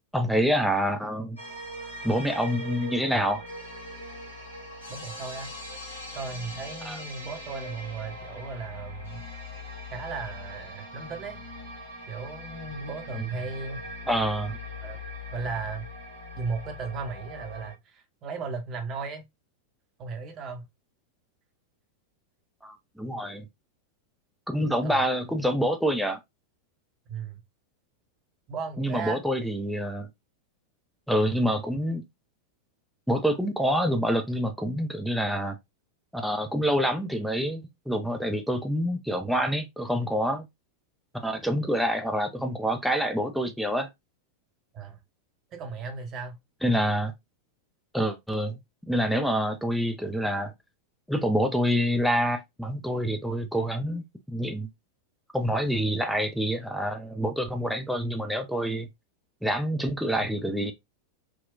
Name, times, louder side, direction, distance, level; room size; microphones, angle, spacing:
voice 1, 0.1-1.4 2.0-3.4 6.8-7.0 13.1-13.2 14.1-14.6 22.6-23.5 24.5-26.2 28.8-30.1 31.1-32.0 33.1-35.6 36.1-40.5 41.1-43.9 46.6-47.1 47.9-48.6 48.9-50.5 51.1-54.7 55.3-58.9 59.4-60.7, equal, ahead, 0.5 m, -27 dB
sound 1, 1.4-17.7, left 1 dB, 75° left, 1.4 m, -41 dB
voice 2, 4.9-5.5 6.1-9.2 9.9-11.4 12.1-13.9 14.8-15.0 15.3-15.9 16.4-19.2 20.0-20.7 24.7-25.0 27.1-27.4 28.5-29.2 44.7-45.0 45.5-46.4 60.2-60.3, right 4 dB, 30° right, 0.9 m, -36 dB
3.7 x 2.3 x 2.2 m
figure-of-eight pair, 90°, 0 cm